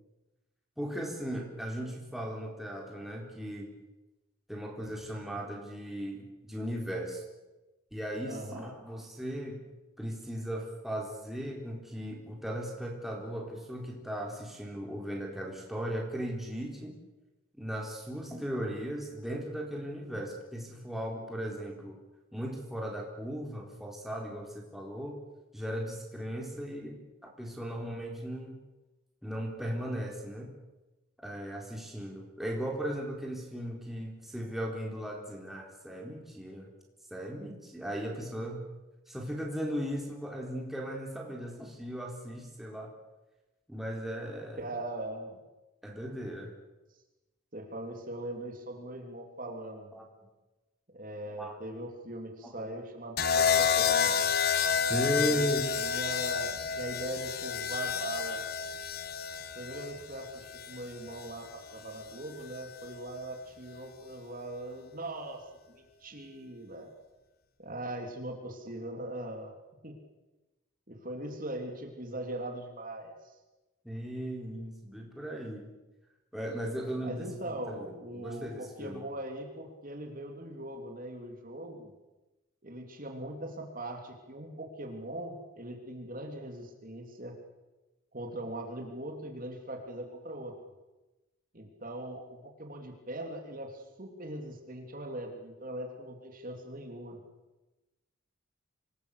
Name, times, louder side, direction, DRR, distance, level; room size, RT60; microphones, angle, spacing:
voice 1, 0.8-3.7 4.5-7.2 7.9-9.6 10.0-17.0 17.6-22.0 22.3-25.2 25.5-28.6 29.2-30.5 31.2-36.7 37.1-38.7 39.1-42.9 43.7-44.6 45.8-46.5 49.9-50.0 51.4-51.6 52.4-52.7 54.9-55.6 73.8-75.7 76.3-77.9 78.1-79.0, equal, ahead, -1 dB, 3.9 m, -37 dB
voice 2, 8.2-8.7 44.6-45.4 47.5-49.9 50.9-54.3 55.2-55.5 55.8-58.4 59.5-66.9 67.6-69.5 69.8-70.0 70.9-73.3 77.0-81.9 82.6-87.4 88.1-90.5 91.5-97.2, right 1 dB, 40° right, 3 dB, 3.2 m, -40 dB
sound 1, 53.2-61.3 62.5-62.9, left 7 dB, 45° left, 1.3 m, -30 dB
26.5 x 19.0 x 8.4 m, 1.1 s
head